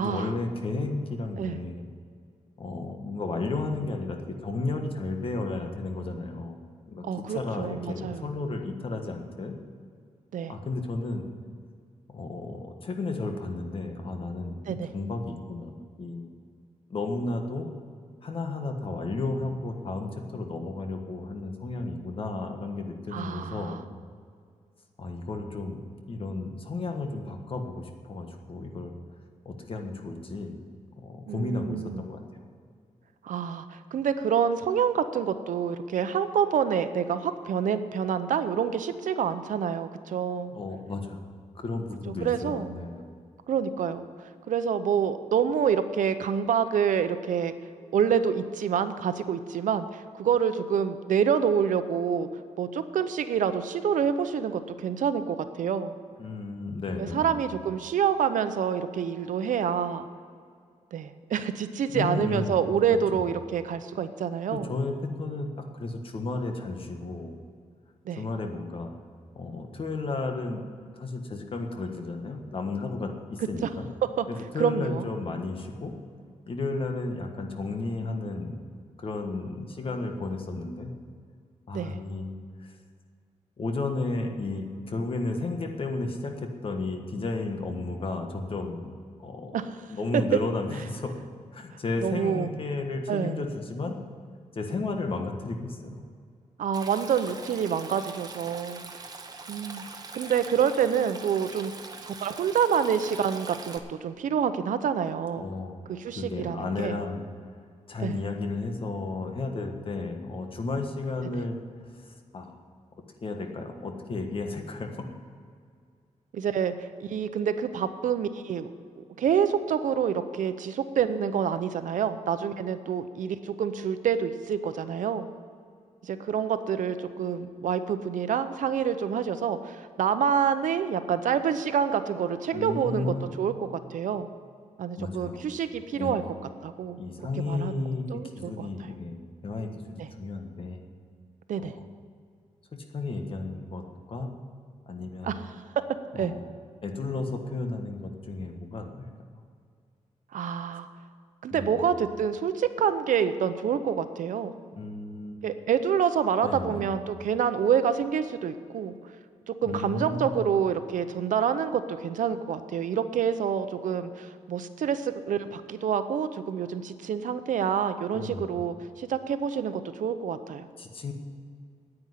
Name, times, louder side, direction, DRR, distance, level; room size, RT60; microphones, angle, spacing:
voice 1, 0.0-1.8 2.6-6.6 6.9-9.6 10.5-11.3 12.1-16.3 16.9-17.7 18.2-23.8 25.0-25.8 26.1-28.9 29.4-30.6 31.0-32.4 40.5-41.2 41.6-43.1 56.2-57.4 61.9-62.5 62.9-63.2 64.5-67.4 68.2-68.9 69.3-70.6 71.0-73.9 74.3-76.0 76.5-78.6 79.0-80.9 81.7-82.3 82.6-82.7 83.6-88.9 89.2-91.2 91.5-94.0 94.5-96.0 105.4-105.7 106.1-107.2 107.9-111.6 111.8-112.6 113.2-115.0 132.5-133.3 135.0-135.4 135.9-136.3 137.0-140.8 141.6-141.9 142.7-143.8 144.1-144.3 144.9-145.4 146.1-146.5 146.8-149.1 151.5-151.8 154.7-155.4 156.4-156.8 159.6-160.4 168.1-168.4 170.8-171.1, left 3 dB, 45° left, 4 dB, 1.5 m, -33 dB
voice 2, 7.0-8.2 10.3-10.5 14.7-14.9 23.1-23.8 31.3-32.0 33.2-40.5 42.2-42.8 43.5-44.1 44.5-47.5 47.9-52.3 52.6-56.0 57.0-60.1 60.9-64.7 68.1-68.2 73.6-73.7 74.0-74.3 74.6-75.1 81.7-82.0 89.5-89.7 92.0-92.5 93.1-93.4 96.6-98.8 99.5-99.8 100.1-101.7 102.0-105.5 105.9-107.0 108.0-108.2 116.3-118.7 119.0-125.3 126.0-134.3 134.8-136.2 136.6-137.0 137.5-137.8 138.1-138.7 140.0-140.1 141.5-141.7 145.2-145.4 145.8-145.9 146.1-146.3 150.3-150.9 151.4-154.5 155.4-158.9 159.5-170.7, right 8 dB, 90° right, 11 dB, 0.8 m, -27 dB
Stream, 96.7-103.8, right 3 dB, 30° right, 1.0 m, -43 dB
9.7 x 8.9 x 9.8 m, 2.2 s
wide cardioid pair, 140°, 13 cm